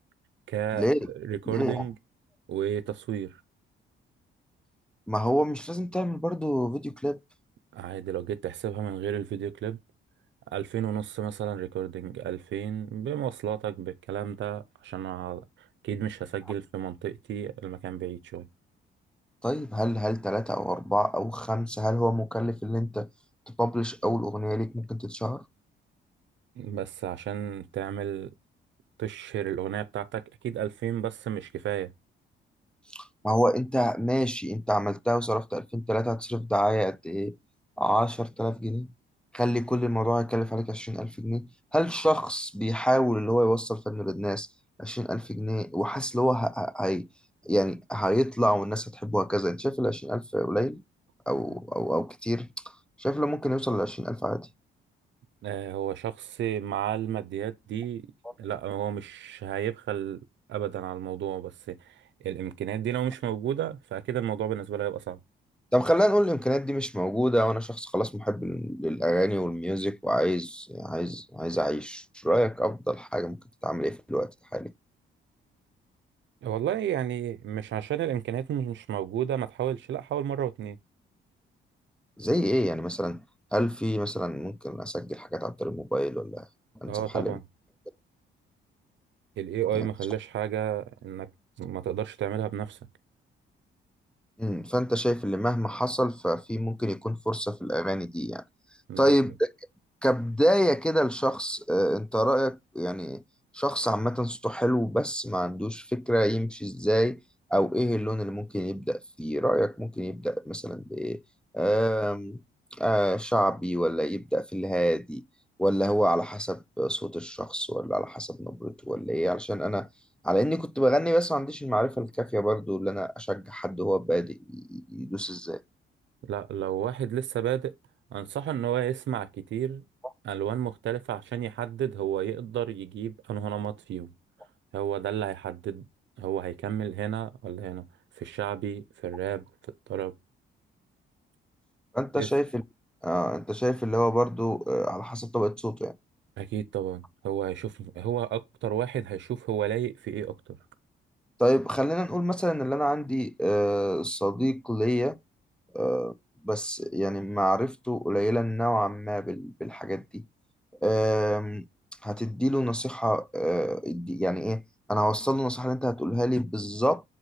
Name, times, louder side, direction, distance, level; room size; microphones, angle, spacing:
voice 1, 0.5-0.9 1.1-2.0 2.5-3.4 7.7-9.8 10.5-18.5 26.6-28.3 29.0-31.9 55.4-58.1 58.4-60.2 60.5-65.2 76.4-80.8 86.9-87.4 89.4-91.3 91.6-92.8 98.9-99.2 126.3-127.7 128.1-129.9 130.2-134.1 134.7-135.8 136.2-137.9 138.2-139.4 139.9-140.1 142.2-142.3 146.4-150.6, right 10 dB, 65° right, 0.7 m, -32 dB
voice 2, 1.5-1.8 5.1-7.2 19.4-23.1 23.6-25.4 32.9-37.3 37.8-38.9 39.3-44.5 44.8-47.1 47.5-50.8 51.3-52.5 53.0-54.5 65.7-74.7 82.2-83.2 83.5-86.5 86.8-87.4 89.8-89.9 94.4-98.4 99.0-99.5 100.0-103.2 103.5-107.2 107.5-111.2 111.5-112.4 112.8-115.2 115.6-119.9 120.2-125.6 141.9-142.6 143.0-146.0 151.4-155.2 155.7-156.1 156.4-160.2 160.8-161.6 162.0-164.6 164.9-167.0, equal, 5° left, 0.4 m, -27 dB
7.4 x 4.8 x 3.1 m
cardioid pair, 90°, 20 cm